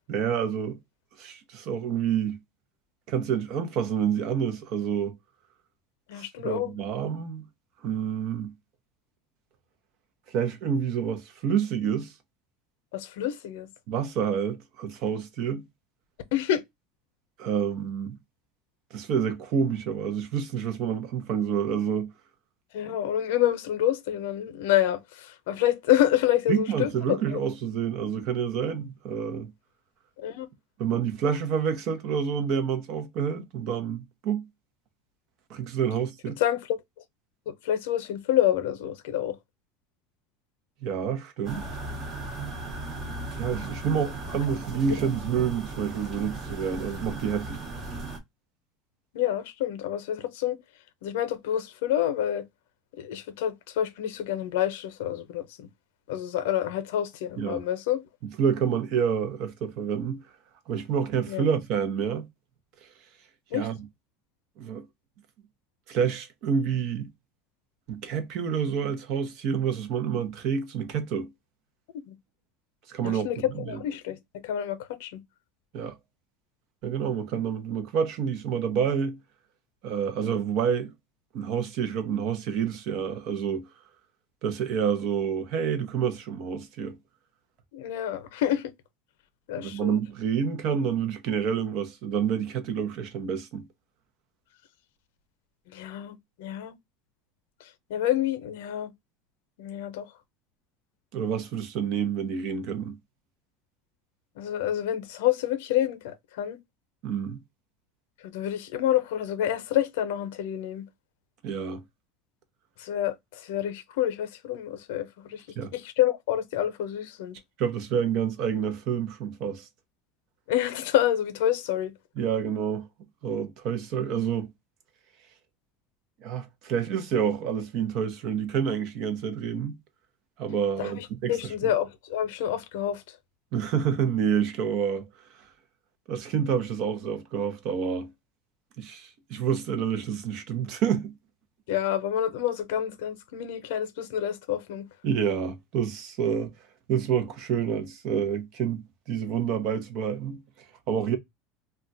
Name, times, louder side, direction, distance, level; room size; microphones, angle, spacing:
voice 1, 0.1-0.8 1.2-2.4 3.1-5.2 6.2-7.4 7.8-8.5 10.3-12.1 13.9-15.6 17.4-18.2 18.9-22.1 26.5-29.5 30.8-34.5 35.5-36.4 40.8-41.7 43.4-47.6 57.4-57.6 58.4-60.2 60.7-62.3 63.5-63.9 64.6-64.8 65.9-67.1 67.9-71.3 72.9-73.3 73.5-73.8 75.7-75.9 76.8-79.2 79.8-80.9 81.3-83.7 84.4-86.9 89.6-93.6 101.1-103.0 107.0-107.4 111.4-111.8 115.6-115.7 117.6-119.7 122.2-122.9 123.2-124.5 126.2-129.8 130.4-131.4 131.6-131.7 133.5-135.1 136.1-138.1 138.8-141.1 145.0-146.5 146.9-150.4 150.9-151.2, right 7 dB, 55° right, 0.7 m, -28 dB
voice 2, 6.1-6.7 12.9-13.7 16.3-16.6 22.7-27.4 30.2-30.5 36.4-36.8 37.5-39.4 44.9-45.0 49.1-50.6 51.0-52.5 53.0-55.7 56.1-58.0 61.3-61.4 63.5-63.7 72.1-72.2 73.0-74.2 74.4-75.2 87.7-88.7 89.5-90.0 95.7-96.8 97.6-98.9 99.6-100.1 104.4-106.6 108.2-110.8 112.8-115.4 115.7-117.4 120.5-121.9 130.8-133.2 141.7-144.9, left 11 dB, 85° left, 0.6 m, -28 dB
sound 1, 41.4-48.2, right 2 dB, 35° right, 1.0 m, -36 dB
2.3 x 2.2 x 3.9 m
supercardioid pair, 145°, 0 cm